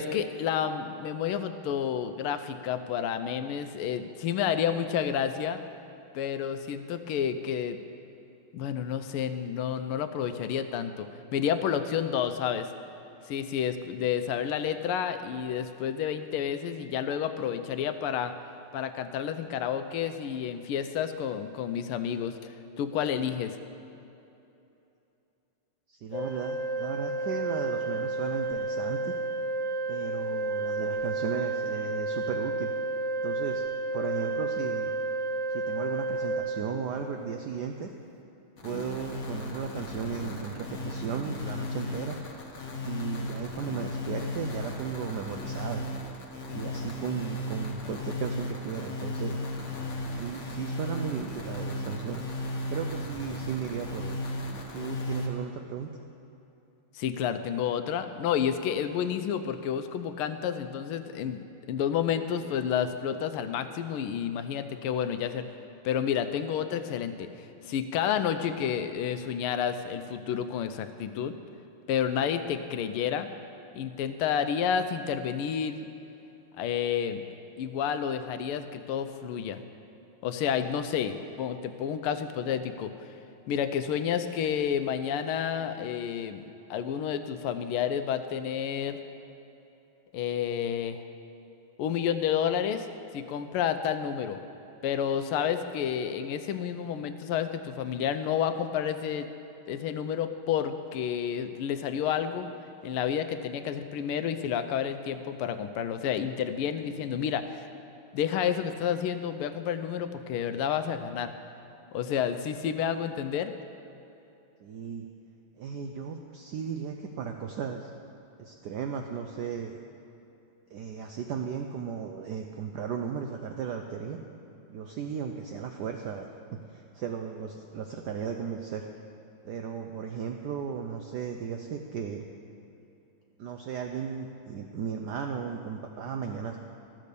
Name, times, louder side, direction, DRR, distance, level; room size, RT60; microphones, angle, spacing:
voice 1, 0.0-5.6 6.1-7.8 8.5-12.7 13.2-18.3 18.7-22.5 22.8-23.6 56.9-65.4 65.8-67.3 67.6-71.3 71.9-73.3 73.7-75.8 76.6-77.2 77.6-79.6 80.2-82.9 83.5-86.4 86.7-89.0 90.1-91.0 91.8-92.9 93.1-94.4 94.8-99.3 99.7-102.5 102.8-107.7 108.1-111.3 111.9-113.5, left 8 dB, 85° left, 9 dB, 1.5 m, -30 dB
voice 2, 25.9-29.1 29.9-32.7 33.2-33.6 33.9-34.9 35.5-37.9 38.6-42.2 42.8-45.8 46.5-49.4 50.1-52.3 52.7-54.2 54.7-55.9 114.6-115.1 115.5-117.9 118.4-119.8 120.7-124.2 124.7-128.8 129.4-132.2 133.4-136.6, right 7 dB, 80° right, 4 dB, 0.9 m, -35 dB
Organ, 26.1-37.2, right 2 dB, 65° left, 1.5 m, -31 dB
sound 1, 38.6-55.3, left 1 dB, 45° left, 1.2 m, -35 dB
13.5 x 6.3 x 6.7 m, 2.9 s
omnidirectional pair, 2.3 m